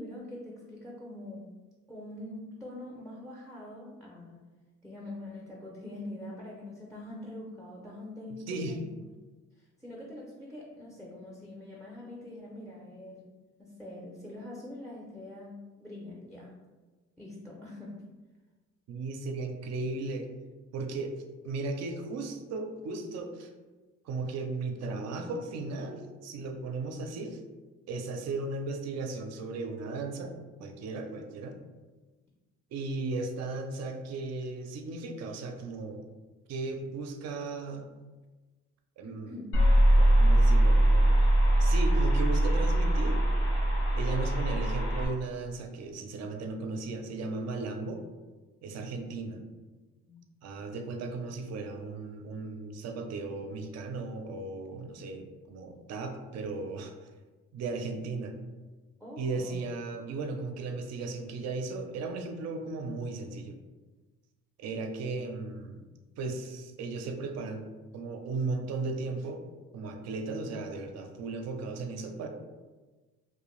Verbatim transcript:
pero que te explica como con un tono más bajado a, digamos, a nuestra cotidianidad para que no sea tan rebuscado, tan técnico, Sí, técnico, sino que te lo explique, no sé, como si me llamaras a mí y te dijera, mira, eh, no sé, el cielo es azul y las estrellas brillan, ya, listo. y sería increíble, porque mira que justo, justo, como que mi trabajo final, si lo ponemos así, es hacer una investigación sobre una danza, cualquiera, cualquiera, y esta danza qué significa, o sea, como que busca, em, ¿cómo decirlo? Como, sí, como que busca transmitir. Ella nos ponía el ejemplo de una danza que sinceramente no conocía, se llama Malambo, es argentina. Haz de cuenta como si fuera un, un zapateo mexicano o no sé, como tap, pero de Argentina. Y Oh, decía, y bueno, como que la investigación que ella hizo era un ejemplo como muy sencillo. Era que mm, pues ellos se preparan como un montón de tiempo como atletas, o sea, de verdad full enfocados en eso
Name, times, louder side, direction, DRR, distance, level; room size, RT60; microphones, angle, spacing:
voice 1, 0.0-1.5 1.9-4.4 4.8-8.8 9.6-13.3 13.6-16.5 17.2-18.0 39.0-39.6 50.0-50.2 59.0-59.6, left 1 dB, ahead, -4 dB, 0.4 m, -44 dB
voice 2, 8.5-8.8 18.9-20.3 20.7-21.1 21.4-23.5 24.0-27.4 27.9-30.3 30.6-31.6 32.7-36.1 36.5-37.9 39.0-39.4 40.0-41.0 41.6-43.2 44.0-48.0 48.6-49.4 50.4-56.9 57.5-58.4 59.2-63.6 64.6-65.8 66.2-67.6 67.9-69.4 69.7-72.3, right 3 dB, 60° right, 5 dB, 0.4 m, -36 dB
sound 1, 39.5-45.1, right 1 dB, 70° left, 0.9 m, -22 dB
2.4 x 2.1 x 3.0 m, 1.3 s
cardioid pair, 90°, 30 cm